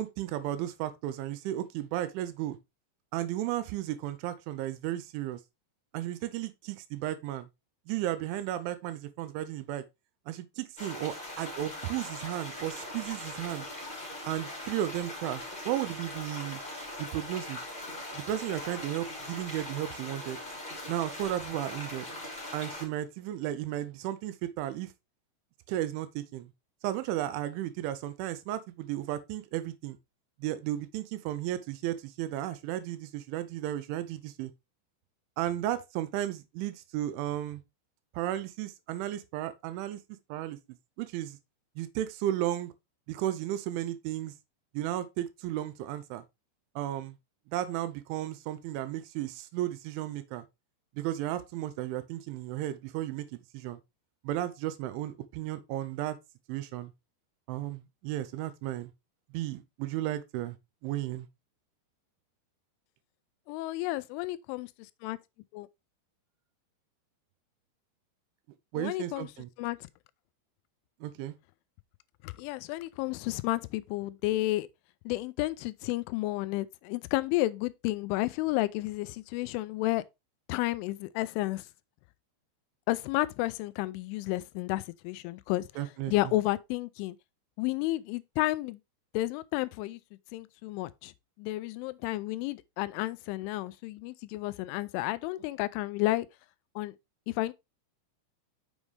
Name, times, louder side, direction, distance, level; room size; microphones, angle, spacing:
voice 1, 0.0-2.6 3.1-5.4 5.9-7.5 7.9-9.8 10.3-13.7 14.3-16.6 17.0-17.6 18.1-20.4 20.9-22.1 22.5-24.9 25.7-26.5 26.8-30.0 30.4-34.5 35.4-37.6 38.1-40.0 40.3-40.6 41.0-41.4 41.8-42.7 43.1-44.3 44.7-46.2 46.8-47.2 47.5-50.4 51.0-53.8 54.2-56.2 56.5-56.9 57.5-58.9 59.3-60.6 60.8-61.3 68.7-69.5 71.0-71.4 85.8-86.1, right 13 dB, 85° right, 3.1 m, -34 dB
Water Gush Under Bridge, 10.8-22.8, left 1 dB, 10° left, 2.8 m, -41 dB
voice 2, 63.5-64.7 65.0-65.2 65.5-65.7 68.7-69.3 69.6-69.8 72.2-74.7 75.1-80.0 80.5-81.7 82.9-85.7 86.1-87.2 87.6-88.8 89.1-90.0 90.3-91.1 91.4-96.3 96.8-97.0 97.3-97.5, left 18 dB, 85° left, 3.0 m, -31 dB
7.3 x 6.3 x 3.3 m
omnidirectional pair, 5.5 m